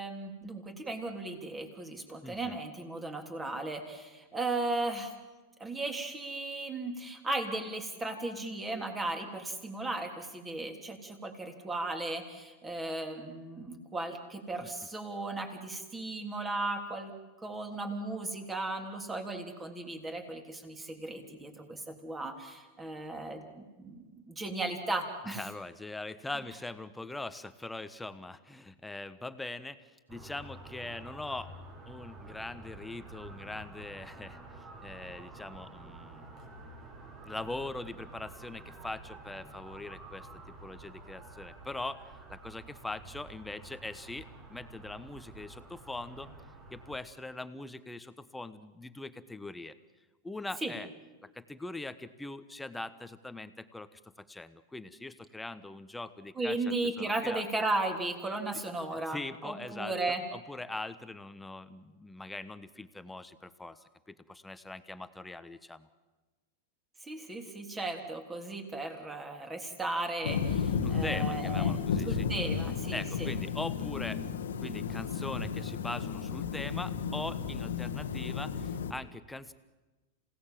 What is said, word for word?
Ehm, dunque ti vengono le idee così Mh-mh. spontaneamente, in modo naturale. Uhm, riesci mhmm, hai delle strategie magari per stimolare queste idee? C'è c'è qualche rituale, uhm, qualche Mh-mh. persona che ti stimola, qualco una musica, non lo so, hai voglia di condividere quelli che sono i segreti dietro questa tua, ehm, mhmm, genialità? Eh, allora genialità mi sembra un po' grossa, però insomma, ehm, va bene. Diciamo che non ho un grande rito, un grande, ehm, diciamo, mhmm, lavoro di preparazione che faccio per favorire questa tipologia di creazione, però la cosa che faccio invece è sì, mettere della musica di sottofondo, che può essere la musica di sottofondo di due categorie. Una Sì. è la categoria che più si adatta esattamente a quello che sto facendo. Quindi se io sto creando un gioco di caccia al Quindi tesoro Pirata dei pira Caraibi, colonna Ti sonora, tipo, esatto, oppure oppure altre non no magari non di film famosi per forza, capito, possono essere anche amatoriali, diciamo. Sì, sì, sì, certo, così per restare, Sul tema, chiamiamolo ehm, così, sul sì. tema, sì, Ecco, quindi sì. oppure quindi canzone che si basano sul tema o in alternativa anche canz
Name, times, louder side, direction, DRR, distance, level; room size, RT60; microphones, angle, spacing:
voice 1, 0.0-5.1 5.6-17.1 17.4-25.4 50.6-50.7 56.4-60.2 67.0-71.8 72.0-73.3, right 2 dB, 15° right, 5 dB, 3.5 m, -36 dB
voice 2, 2.2-2.6 14.6-14.7 25.2-31.5 31.9-36.4 37.2-40.3 40.6-46.3 46.7-49.7 50.2-50.9 51.3-57.4 59.1-65.9 70.8-72.3 72.9-74.2 74.6-79.5, left 2 dB, 5° left, 12 dB, 1.1 m, -42 dB
sound 1, 30.1-47.0, right 2 dB, 40° right, 4.7 m, -49 dB
sound 2, 70.2-78.9, left 6 dB, 80° left, 1.5 m, -33 dB
27.5 x 17.5 x 7.6 m, 1.2 s
hypercardioid pair, 105°, 0 cm